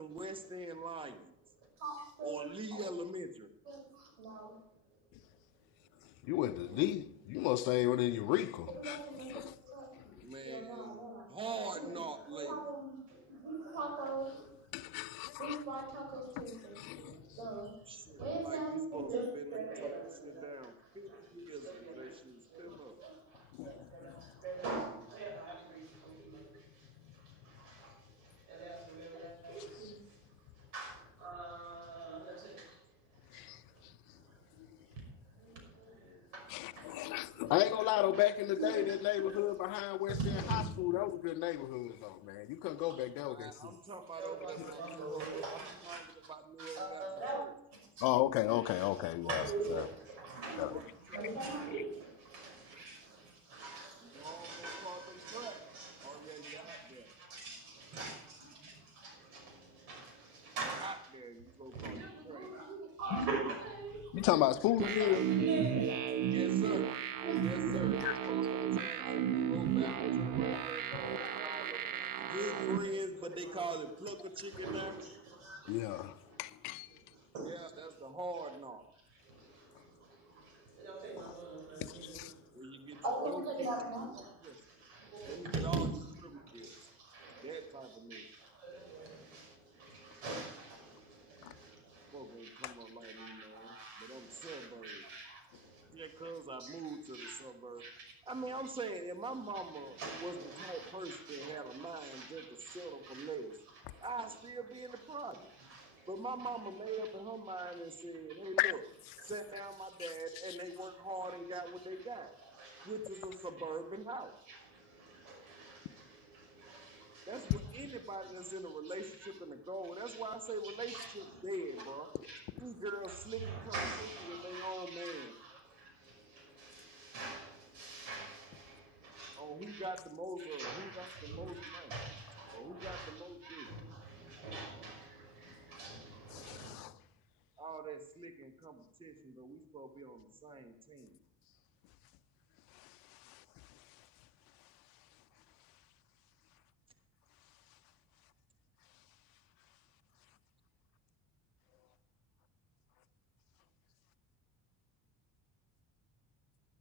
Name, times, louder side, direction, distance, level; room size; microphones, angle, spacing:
voice 1, 0.0-1.3 2.2-3.5 10.2-11.0 11.3-12.5 17.9-23.0 43.3-45.6 45.8-47.0 47.3-47.5 49.2-49.4 49.8-49.9 50.7-50.8 51.1-51.3 54.1-55.6 56.0-57.1 60.8-62.0 62.3-62.5 66.3-67.0 67.4-71.8 72.2-75.0 77.4-78.9 82.5-83.7 84.2-84.6 85.3-85.9 86.2-86.7 87.4-88.2 92.1-93.7 94.0-95.0 95.9-97.8 98.3-102.5 102.7-103.5 104.0-105.5 106.1-108.8 109.3-112.3 112.8-114.3 117.3-122.1 122.6-125.3 129.4-131.9 132.5-133.7 137.6-141.2, right 2 dB, 15° right, 1.3 m, -44 dB
voice 2, 1.8-2.8 3.6-4.6 6.6-6.9 8.8-10.1 10.4-11.3 11.7-12.0 12.3-14.5 15.4-22.2 22.4-32.8 33.2-34.7 34.9-37.1 37.5-37.6 38.1-38.2 38.6-39.0 39.3-39.4 40.1-40.6 42.9-43.0 44.1-46.0 46.6-47.4 48.0-48.1 48.5-61.0 61.7-64.4 64.8-65.9 67.2-67.7 70.9-73.7 74.2-76.5 76.9-77.9 79.2-96.3 96.6-97.4 97.8-98.6 99.5-99.6 99.9-103.3 103.9-104.3 104.9-105.0 105.6-106.1 106.4-106.5 107.6-108.0 108.3-108.4 109.2-109.3 110.6-110.9 111.8-111.9 112.2-112.9 114.5-117.6 117.8-118.5 118.8-119.3 119.9-120.2 120.6-121.5 121.7-129.9 130.4-136.8, right 3 dB, 85° right, 6.0 m, -44 dB
voice 3, 6.2-9.0 9.3-9.5 10.0-10.2 14.7-15.6 16.8-17.2 22.7-22.8 23.5-24.2 33.3-33.9 34.6-34.7 36.5-40.2 40.5-43.8 44.6-44.7 48.0-49.9 50.6-50.7 64.1-65.2 68.0-68.2 75.7-76.9 81.8-82.3 91.4-91.5 92.6-92.7 108.6-108.7 110.0-110.1 110.4-110.6 136.3-136.9 142.7-143.4, left 15 dB, 70° left, 0.7 m, -34 dB
sound 1, 64.8-72.8, right 10 dB, 65° right, 1.1 m, -34 dB
12.5 x 11.5 x 4.7 m
cardioid pair, 115°, 36 cm